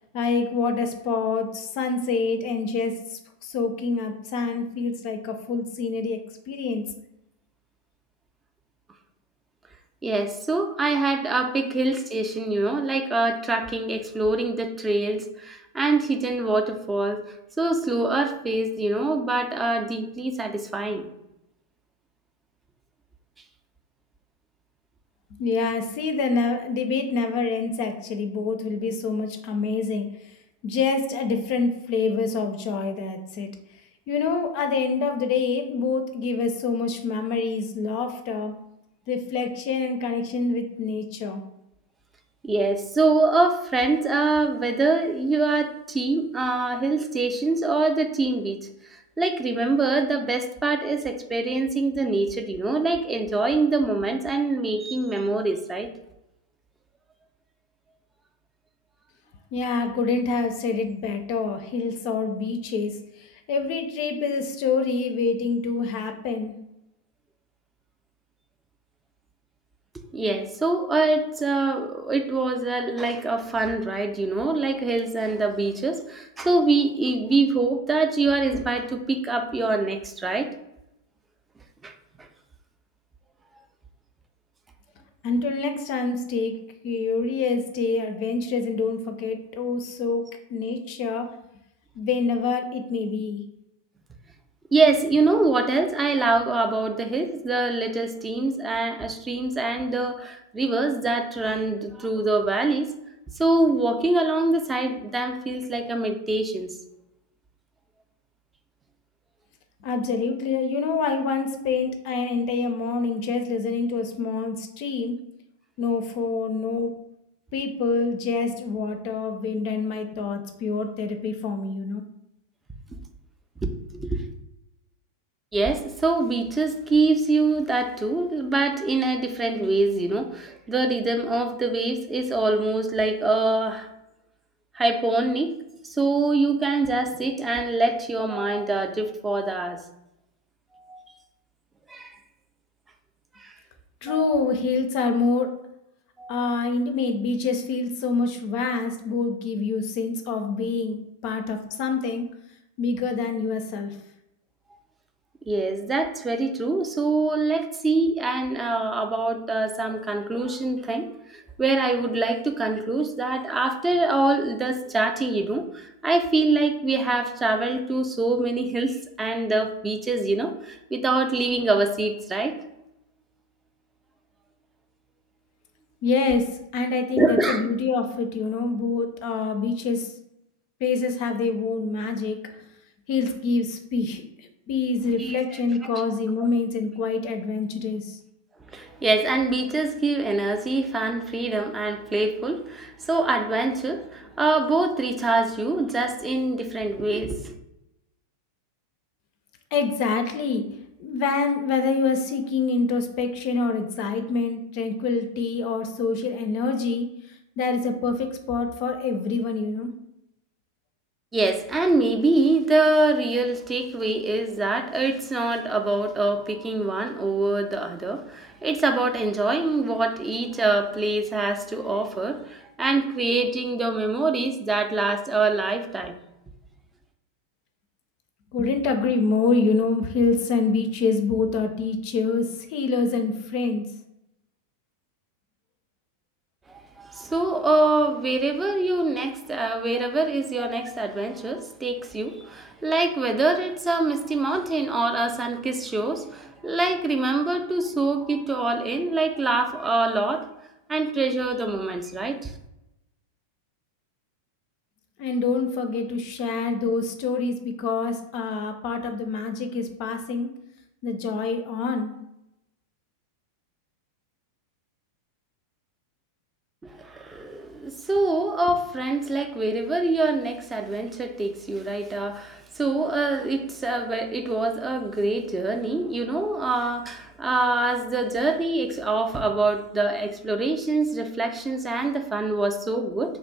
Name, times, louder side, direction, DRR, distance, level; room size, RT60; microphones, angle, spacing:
voice 1, 0.1-6.9 25.4-30.1 30.6-33.5 34.1-38.6 39.1-41.4 59.5-66.6 85.2-91.3 92.0-93.4 109.8-115.2 115.8-117.0 117.5-122.0 144.0-145.5 146.3-152.3 152.8-154.0 176.0-180.1 180.8-182.6 183.1-184.2 184.7-188.2 199.7-200.6 201.0-207.1 207.6-209.9 228.5-233.8 255.2-260.5 261.0-262.2, left 4 dB, 45° left, 6 dB, 0.4 m, -26 dB
voice 2, 10.0-21.1 42.4-55.9 70.1-80.5 81.8-81.9 94.7-102.9 103.4-106.7 123.6-124.3 125.5-133.9 134.7-135.6 135.8-139.8 140.7-141.0 141.9-142.2 143.4-143.5 144.0-144.4 146.2-146.5 155.5-172.6 177.2-177.7 185.2-185.4 188.7-197.6 211.3-226.1 236.7-250.5 250.9-252.5 266.8-283.4, right 2 dB, 15° right, 5 dB, 0.5 m, -24 dB
3.2 x 2.4 x 4.3 m, 0.85 s
figure-of-eight pair, 90°, 0 cm